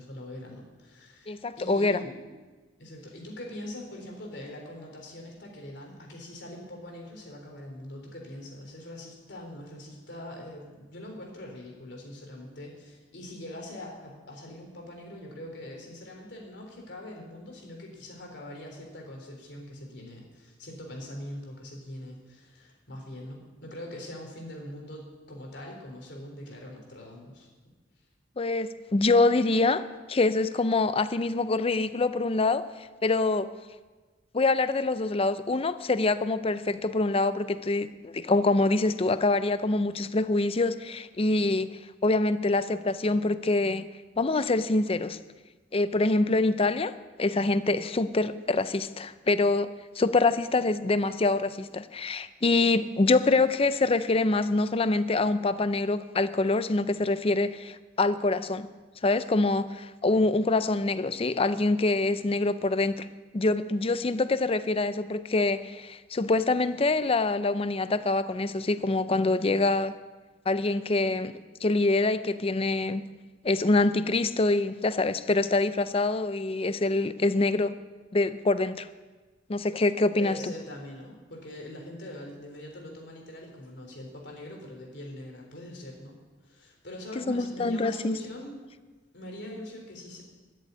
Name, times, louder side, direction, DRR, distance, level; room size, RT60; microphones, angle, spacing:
voice 1, 0.0-2.2 2.8-27.5 80.1-86.1 86.4-88.6 89.1-90.2, left 1 dB, 65° left, 0 dB, 3.4 m, -42 dB
voice 2, 1.3-2.0 28.4-33.5 34.3-41.7 42.0-43.8 44.2-45.2 45.7-49.7 50.0-58.7 59.0-63.1 63.3-69.9 70.5-73.0 73.4-77.7 78.1-78.9 79.5-80.3 87.3-88.1, left 2 dB, 30° left, 13 dB, 0.5 m, -25 dB
13.0 x 6.9 x 9.3 m, 1.3 s
head